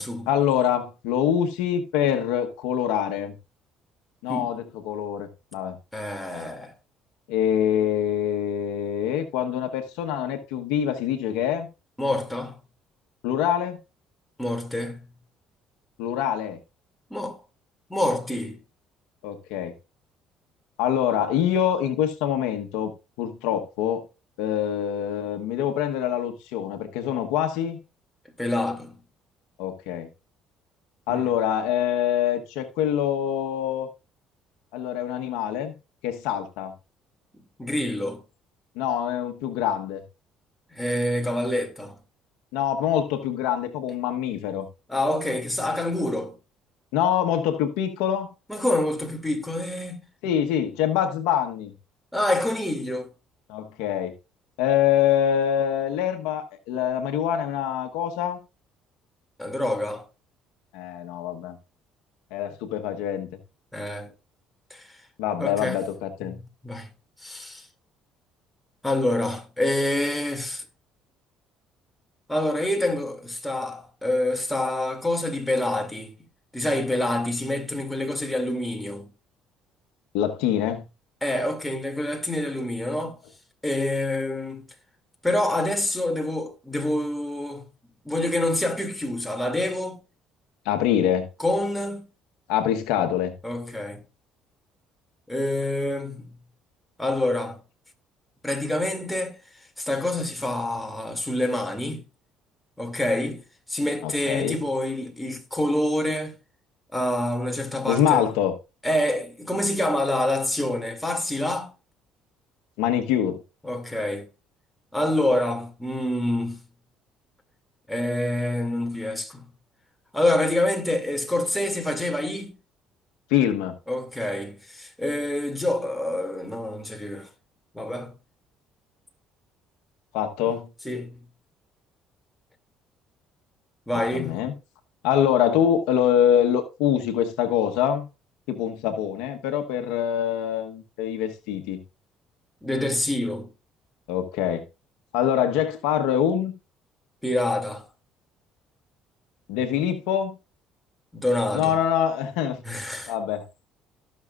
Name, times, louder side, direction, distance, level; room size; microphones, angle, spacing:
voice 1, 0.3-3.3 4.2-5.8 7.3-11.7 13.2-13.8 16.0-16.6 19.2-19.7 20.8-22.9 23.2-24.0 24.4-27.8 29.6-30.1 31.1-33.9 34.7-35.7 36.0-36.7 38.8-40.0 42.5-44.7 46.9-48.3 50.2-51.7 53.5-54.1 54.6-58.4 60.7-61.6 62.3-63.3 65.2-66.4 80.1-80.8 90.6-91.3 92.5-93.3 104.0-104.6 107.8-108.6 112.8-113.4 123.3-123.7 130.1-130.7 134.1-134.5 135.0-138.1 138.5-141.8 144.1-144.6 145.1-146.5 149.5-150.3 151.5-152.6 153.1-153.5, left 10 dB, 85° left, 1.1 m, -24 dB
voice 2, 5.9-6.7 12.0-12.5 14.4-15.0 17.1-17.4 17.9-18.6 28.4-29.0 31.1-31.2 37.6-38.2 40.7-41.9 44.9-46.4 48.5-50.0 52.1-53.1 59.4-60.0 63.7-64.1 64.7-64.9 65.4-65.8 66.3-66.9 67.2-67.7 68.8-70.6 72.3-76.1 76.5-79.1 81.2-83.2 83.6-84.6 85.2-87.6 88.0-90.0 91.4-92.0 93.4-94.0 95.3-96.3 97.0-97.6 98.4-99.3 99.8-102.0 102.8-103.4 103.7-106.3 106.9-108.3 108.8-111.7 113.6-114.3 114.9-116.6 117.9-119.5 120.1-122.5 123.9-127.3 127.7-128.1 130.4-130.5 130.8-131.2 133.9-134.4 142.6-143.5 147.2-147.8 151.1-151.8 152.6-153.1, left 1 dB, 5° left, 2.5 m, -26 dB
17.5 x 6.5 x 2.5 m
supercardioid pair, 80°, 0 cm